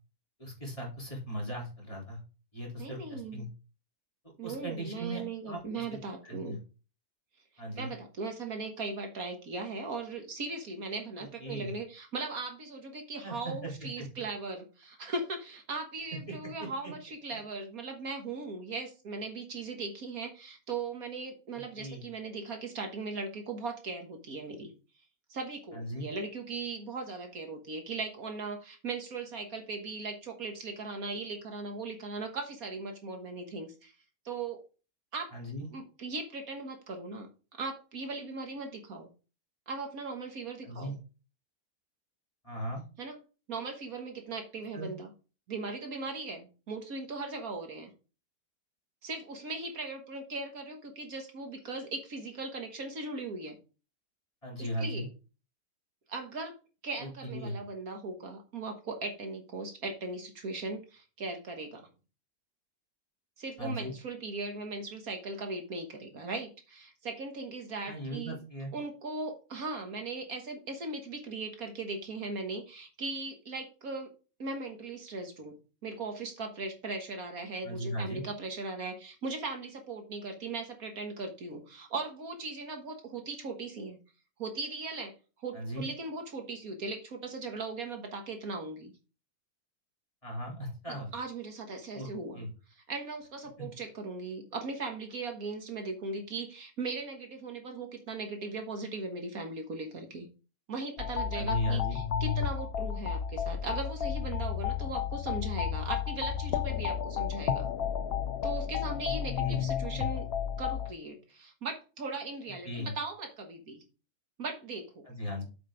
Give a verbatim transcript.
उसके साथ तो सिर्फ़ मज़ाक चल रहा था, ये तो नहीं, सिर्फ़ टेस्टिंग। नहीं, तो उस नहीं, कंडीशन में मैं नहीं आप मैं कैसे बताती रहते हूँ। हैं? हाँ मैं जी, बताती हूँ, ऐसा मैंने कई बार ट्राई किया है और सीरियसली मैंने भनक तक ओके। नहीं लगने, मतलब आप भी सोचोगे कि हाउ शी इज़ क्लेवर। आप ये सोचोगे हाउ मच शी क्लेवर, मतलब मैं हूँ, यस मैंने भी चीज़ें देखी हैं। तो मैंने मतलब ओके, जैसे कि मैंने देखा कि स्टार्टिंग में लड़के को बहुत केयर होती है मेरी। सभी को हाँ होती जी, है, लड़कियों की बहुत ज़्यादा केयर होती है कि like on a menstrual cycle पे भी लाइक चॉकलेट्स लेकर आना, ये लेकर आना, वो लेकर आना, काफ़ी सारी मच मोर मेनी थिंग्स। तो आप हाँ जी, उम, ये प्रिटेंड मत करो ना, आप ये वाली बीमारी मत दिखाओ, आप अपना नॉर्मल फीवर हाँ जी, दिखाओ, हाँ, हाँ, है ना? नॉर्मल फीवर में कितना एक्टिव तो है फिर बंदा, बीमारी तो बीमारी है, मूड स्विंग तो हर जगह हो रहे हैं। सिर्फ उसमें ही प्र प्र केयर कर रहे हो क्योंकि जस्ट वो बिकॉज़ एक फिजिकल कनेक्शन से जुड़ी हुई है, हाँ जी, हाँ इसलिए। जी, अगर केयर करने ओके, वाला बंदा होगा, वो आपको at any cost, at any situation care करेगा। सिर्फ वो हाँ जी, मेंस्ट्रुअल पीरियड में मेंस्ट्रुअल साइकिल का वेट नहीं करेगा, right? Second thing is that हाँ, ये भी कि बात सही है। उनको, हाँ, मैंने ऐसे ऐसे मिथ भी क्रिएट करके देखे हैं मैंने कि लाइक मैं मेंटली स्ट्रेस्ड हूँ। मेरे को ऑफिस का प्रेश प्रेशर आ रहा है, हाँ जी, मुझे हाँ फैमिली जी, का प्रेशर आ रहा है, मुझे फैमिली सपोर्ट नहीं करती, मैं ऐसा प्रिटेंड करती हूँ। और वो चीज़ें ना बहुत होती छोटी-सी हैं, होती रियल हैं, हो हाँ जी, लेकिन बहुत छोटी-सी होती है। लाइक छोटा-सा झगड़ा हो गया, मैं बता के इतना आऊँगी हाँ, हाँ, कि अच्छा, आज मेरे साथ ऐसे-ऐसे हुआ, ओके, एंड मैं उसका सपोर्ट चेक करूँगी। अपनी फैमिली के अगेंस्ट मैं देखूँगी कि मेरे नेगेटिव होने पर वो कितना नेगेटिव या पॉजिटिव है मेरी फैमिली को लेकर के। वहीं पता लग हाँ जाएगा जी, हाँ कि जी, कितना वो ट्रू है आपके साथ। अगर वो सही बंदा होगा ना तो वो आपको समझाएगा, आपकी गलत चीज़ों पे भी आपको समझाएगा। तो उसके सामने ये ओके, नेगेटिव सिचुएशन करो क्रिएट, बट थोड़ा इन ओके, रियलिटी बताओ मत कभी भी, बट देखो। हाँ जी, हाँ जी,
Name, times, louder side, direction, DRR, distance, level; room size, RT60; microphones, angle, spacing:
voice 1, 0.4-2.2 2.5-3.5 4.2-5.8 6.2-6.5 7.6-7.9 11.2-11.7 13.2-14.1 16.3-16.9 21.8-22.0 25.7-26.1 35.3-35.7 40.6-41.0 42.4-42.8 44.7-44.9 54.4-55.1 57.0-57.6 63.6-63.9 67.9-68.7 77.6-78.2 85.5-85.9 90.2-91.1 91.9-92.5 93.6-93.7 101.3-102.0 109.4-109.6 112.6-112.9 115.0-115.4, equal, 20° left, -3 dB, 4.1 m, -38 dB
voice 2, 2.8-3.5 4.4-6.6 7.8-24.7 25.3-33.9 34.3-34.6 35.1-35.3 35.7-37.3 37.6-39.1 39.7-40.9 43.0-43.2 43.5-45.1 45.5-47.9 49.0-53.6 54.6-55.1 56.1-56.6 56.8-61.9 63.4-68.4 68.7-74.1 74.4-84.0 84.4-85.1 85.4-88.9 90.9-92.5 92.9-100.3 100.7-107.7 108.4-110.3 110.6-113.8 114.4-115.1, right 3 dB, 65° right, 4 dB, 1.8 m, -38 dB
sound 1, 101.0-110.9, left 8 dB, 60° left, 0.6 m, -32 dB
7.8 x 5.2 x 5.0 m, 0.33 s
omnidirectional pair, 1.6 m